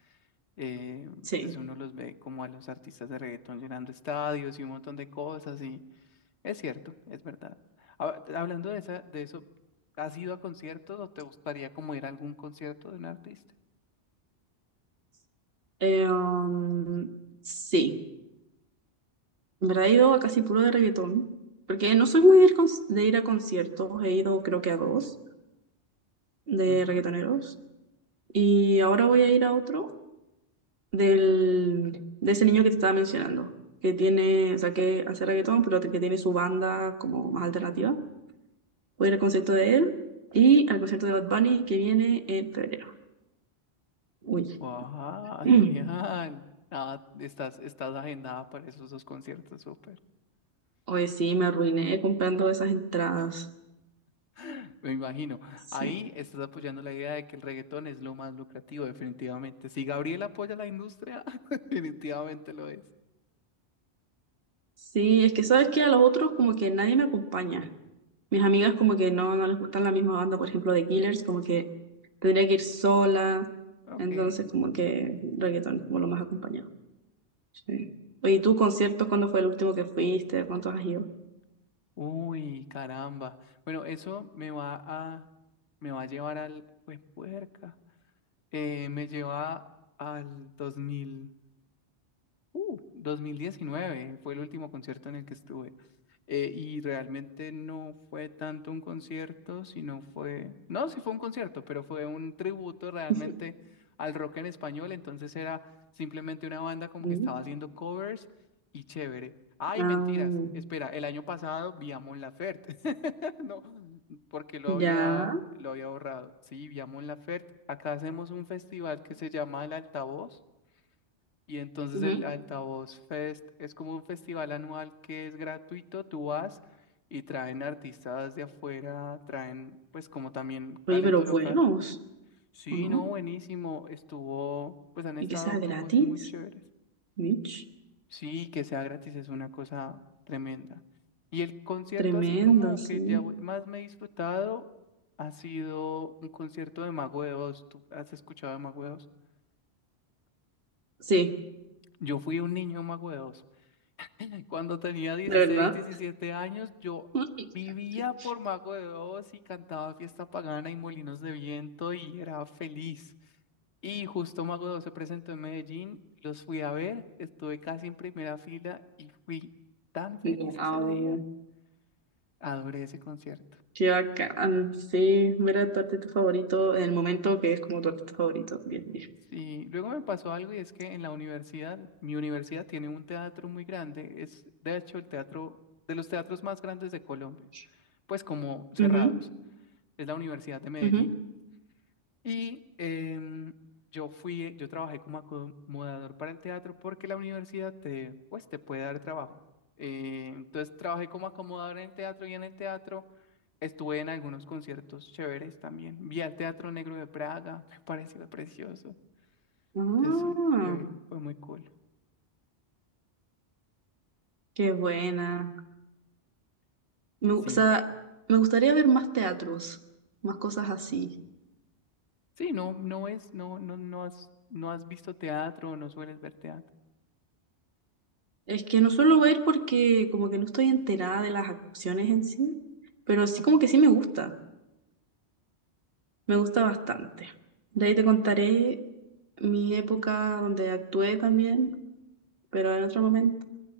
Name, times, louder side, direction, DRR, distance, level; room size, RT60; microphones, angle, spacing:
voice 1, 0.6-5.8 6.4-9.4 10.0-13.4 26.7-27.0 44.6-50.0 53.2-53.3 54.4-62.8 73.9-74.4 82.0-85.3 85.8-87.7 88.5-89.6 90.0-91.3 92.5-95.7 96.3-103.5 104.0-105.7 106.0-108.2 108.7-109.3 109.6-115.3 115.5-117.4 117.7-120.4 121.5-126.6 127.1-131.6 132.5-136.5 138.1-140.8 141.3-144.6 145.2-147.6 147.9-149.0 152.0-153.4 154.0-157.1 157.5-163.1 163.8-169.5 169.9-171.2 172.4-173.4 179.3-185.6 185.9-187.5 188.1-189.1 190.0-191.1 192.2-193.5 193.9-199.3 199.8-203.0 203.6-208.9 210.0-210.4 210.6-211.7 217.5-217.6 222.4-226.6, left 6 dB, 75° left, 11 dB, 1.3 m, -37 dB
voice 2, 15.8-17.1 17.5-17.9 19.6-21.2 21.7-25.1 26.5-27.5 28.3-29.9 30.9-33.5 33.8-38.0 39.0-39.9 40.3-42.9 44.2-44.5 45.4-45.7 50.9-53.5 55.8-55.9 64.9-67.7 68.3-71.6 72.2-73.5 74.0-76.6 77.7-77.9 78.2-81.0 103.2-103.3 107.0-107.3 109.8-110.5 114.7-115.4 121.9-122.2 130.9-131.9 132.7-133.0 135.2-136.1 137.2-137.6 142.0-143.2 151.1-151.3 155.3-155.7 157.1-157.3 170.2-171.2 173.7-179.1 188.8-189.1 190.8-191.1 209.7-210.8 214.6-215.5 217.2-217.8 218.3-219.8 220.2-221.1 228.5-232.5 233.1-234.3 236.3-237.3 237.7-238.7 239.4-241.7 242.5-243.4, right 4 dB, 60° right, 7 dB, 1.7 m, -24 dB
24.5 x 21.0 x 7.3 m, 0.95 s
omnidirectional pair, 1.2 m